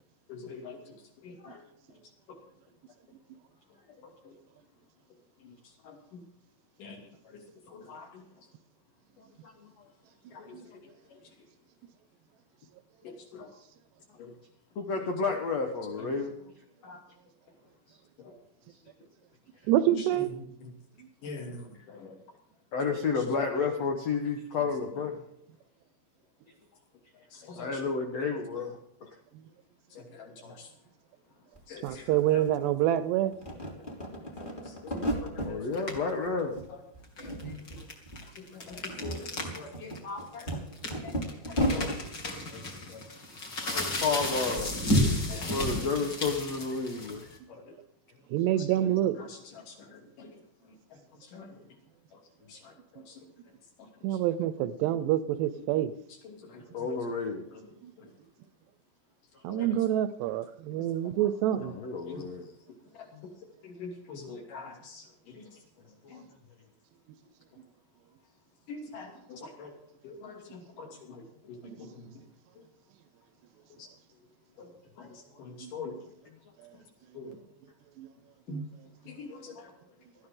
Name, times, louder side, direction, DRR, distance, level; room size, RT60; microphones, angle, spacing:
voice 1, 0.3-1.6 2.3-2.4 4.2-4.3 5.4-5.5 5.8-6.2 6.8-7.4 7.7-8.2 10.3-10.5 13.0-13.5 14.2-14.3 15.0-15.4 16.0-16.1 16.8-17.0 18.2-18.3 19.9-20.3 20.6-20.7 21.2-22.2 27.3-27.8 29.9-30.7 31.7-32.4 34.4-35.8 37.2-37.6 38.4-40.5 41.0-41.1 41.5-41.9 42.5-42.6 42.9-43.0 43.7-44.2 45.3-45.5 47.5-47.7 49.2-50.3 50.9-51.6 52.5-53.2 53.8-53.9 56.2-56.6 56.9-57.0 57.5-57.7 58.0-58.1 59.5-59.7 62.1-62.2 62.9-63.1 63.6-65.6 66.1-66.2 68.7-69.7 70.0-71.2 71.5-72.2 72.6-72.7 73.8-73.9 74.6-74.7 75.0-76.0 77.1-77.4 78.5-78.6 79.1-79.7, left 3 dB, 50° left, 2 dB, 4.0 m, -45 dB
voice 2, 9.2-9.7 10.4-10.8 13.4-13.5 14.7-16.4 22.7-25.2 27.5-28.8 35.4-36.5 44.0-44.8 45.4-47.2 56.7-57.4 61.5-62.5 63.1-63.3 66.0-66.2 75.0-75.1 79.1-79.2, left 4 dB, 80° left, 4 dB, 1.5 m, -31 dB
voice 3, 19.7-20.3 21.0-21.1 31.8-33.3 48.3-49.2 54.0-55.9 57.8-57.9 59.4-61.8 71.6-71.8 75.6-75.7 76.6-76.7 78.0-78.1 78.5-78.6, right 12 dB, 80° right, 13 dB, 2.6 m, -27 dB
sound 1, 31.5-31.6 31.8-33.0 33.3-35.5 35.9-36.7 36.9-37.8 38.1-38.2 38.7-42.0, equal, 15° left, 2.3 m, -34 dB
sound 2, 35.7-36.1 37.0-39.6 39.9-40.0 40.4-47.4, left 1 dB, 30° left, 2.7 m, -32 dB
19.0 x 14.0 x 3.8 m, 0.73 s
omnidirectional pair, 5.3 m